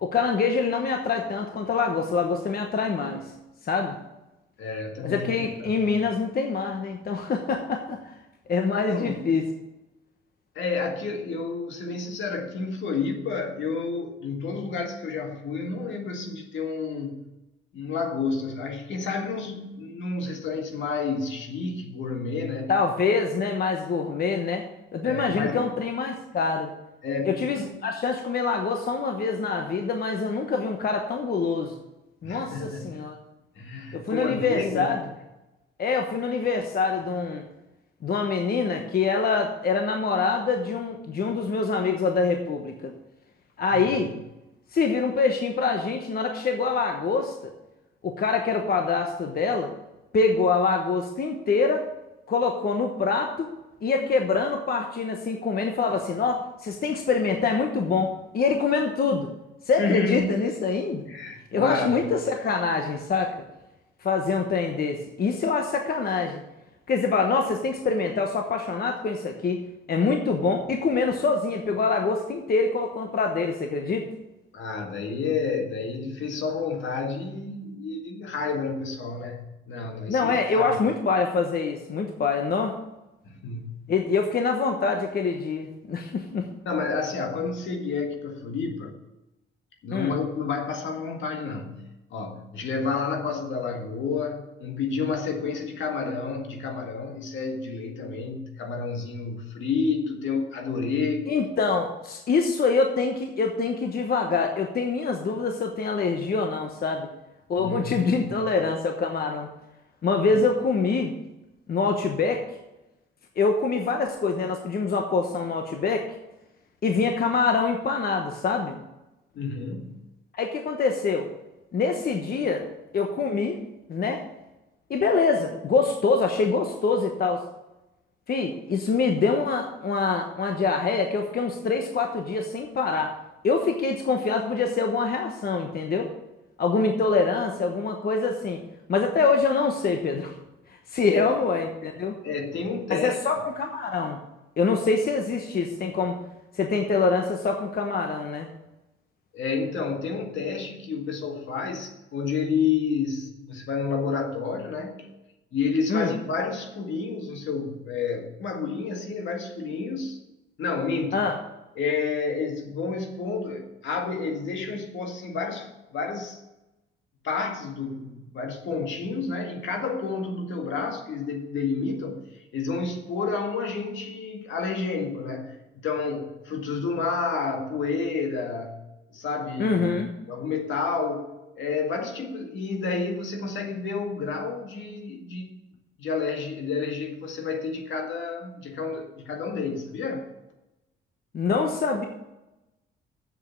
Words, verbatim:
O caranguejo ele não me atrai tanto quanto a lagosta. A lagosta me atrai mais, sabe? É, Mas é porque em, em Minas não tem mar, né? Então é mais difícil. É, aqui, eu vou ser bem sincero, aqui em Floripa, eu, em todos os lugares que eu já fui, eu não lembro assim de ter um, um lagosta. Acho que quem sabe nos, nos restaurantes mais chique, gourmet, né? Talvez, né? Mais gourmet, né? Eu é, imagino mas... que é um trem mais caro. É, eu tive a chance de comer lagosta só uma vez na vida, mas eu nunca vi um cara tão guloso. Nossa Senhora. Eu fui no aniversário. É, eu fui no aniversário de um... de uma menina que ela era namorada de um, de um dos meus amigos lá da República. Aí, serviram um peixinho pra gente, na hora que chegou a lagosta, o cara que era o padrasto dela, pegou a lagosta inteira, colocou no prato, ia quebrando, partindo assim, comendo e falava assim, ó, vocês têm que experimentar, é muito bom. E ele comendo tudo. Você acredita nisso ainda? Eu ah. acho muita sacanagem, saca? Fazer um trem desse. Isso eu acho sacanagem. Porque você fala, nossa, vocês têm que experimentar, eu sou apaixonado com isso aqui, é muito bom. E comendo sozinho, ele pegou a lagosta inteira e colocou no prato dele, você acredita? Ah, daí, é, daí ele fez só vontade e, e raiva no pessoal, né? Não, não, não é, eu acho muito paia fazer isso, muito paia, não? E eu fiquei na vontade aquele dia. Não, mas assim, ó, quando você vier aqui pra Floripa, não, hum. vai, não vai passar vontade, não. Ó, te levar lá na Costa da Lagoa, um pedir uma sequência de camarão, de camarão, isso é de lei também, camarãozinho frito, tem o adorê. Então, isso aí eu tenho que, eu tenho que ir devagar. Eu tenho minhas dúvidas se eu tenho alergia ou não, sabe? Ou algum hum. tipo de intolerância ao camarão. Uma vez eu comi no Outback, eu comi várias coisas, né? Nós pedimos uma porção no Outback e vinha camarão empanado, sabe? Uhum. Aí o que aconteceu? Nesse dia eu comi, né? E beleza, gostoso, achei gostoso e tal. Fih, isso me deu uma, uma, uma diarreia que eu fiquei uns três, quatro dias sem parar. Eu fiquei desconfiado que podia ser alguma reação, entendeu? Alguma intolerância, alguma coisa assim. Mas até hoje eu não sei, Pedro. Se é ou não é, entendeu? É, tem um Mas é só com camarão. Eu não sei se existe isso. Tem como... Você tem intolerância só com camarão, né? É, então, tem um teste que o pessoal faz, onde eles... Você vai no laboratório, né? E eles hum. fazem vários furinhos no seu... É, uma agulhinha assim, vários furinhos. Não, minto. Ah. É, eles vão expondo... Abre, eles deixam exposto assim, vários, várias partes do... vários pontinhos, né? E cada ponto do teu braço que eles delimitam, eles vão expor a um agente alergênico, né? Então, frutos do mar, poeira, sabe? Uhum. Algum metal, é, vários tipos. E daí você consegue ver o grau de, de, de, alergia, de alergia que você vai ter de cada, de cada, de cada um deles, sabia? Não sabia.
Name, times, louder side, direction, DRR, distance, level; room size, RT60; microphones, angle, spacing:
voice 1, 0.0-3.3 3.6-4.0 5.0-8.0 8.5-9.5 22.7-24.7 24.9-26.7 27.2-31.7 32.2-33.2 33.9-35.0 35.8-37.4 38.0-42.9 43.6-44.1 44.7-47.5 48.0-49.7 50.1-51.9 52.3-53.5 53.8-59.3 59.7-61.0 61.5-63.3 64.0-66.4 66.9-69.6 69.9-74.1 80.1-82.8 83.9-86.5 89.9-90.1 101.3-107.1 107.5-109.5 110.0-111.1 111.7-112.4 113.4-116.0 116.8-118.8 120.4-121.3 121.7-122.7 122.9-123.6 123.9-124.2 124.9-127.4 128.3-133.1 133.4-136.1 136.6-138.6 138.9-140.3 140.9-142.2 142.9-144.2 144.6-146.2 146.5-148.5 155.9-156.1 161.1-161.4 179.6-180.1 191.3-192.1, left 4 dB, 50° left, 3 dB, 1.1 m, -25 dB
voice 2, 4.6-5.9 8.9-9.3 10.6-17.2 17.7-22.7 25.0-25.7 27.0-27.8 32.2-32.9 33.6-35.0 43.7-43.9 59.8-60.3 61.1-62.0 74.5-80.7 83.2-83.7 86.7-88.9 89.8-91.8 92.1-101.3 107.6-108.3 110.3-110.4 119.3-120.0 141.1-141.3 142.2-143.2 149.3-155.1 155.5-160.2 160.6-161.2 161.8-166.4 167.2-172.2 172.5-178.8 179.1-179.9 180.3-181.3 181.6-185.6 186.0-190.3, left 5 dB, 75° left, 3 dB, 1.9 m, -30 dB
7.4 x 7.0 x 7.0 m, 0.96 s
cardioid pair, 90°, 20 cm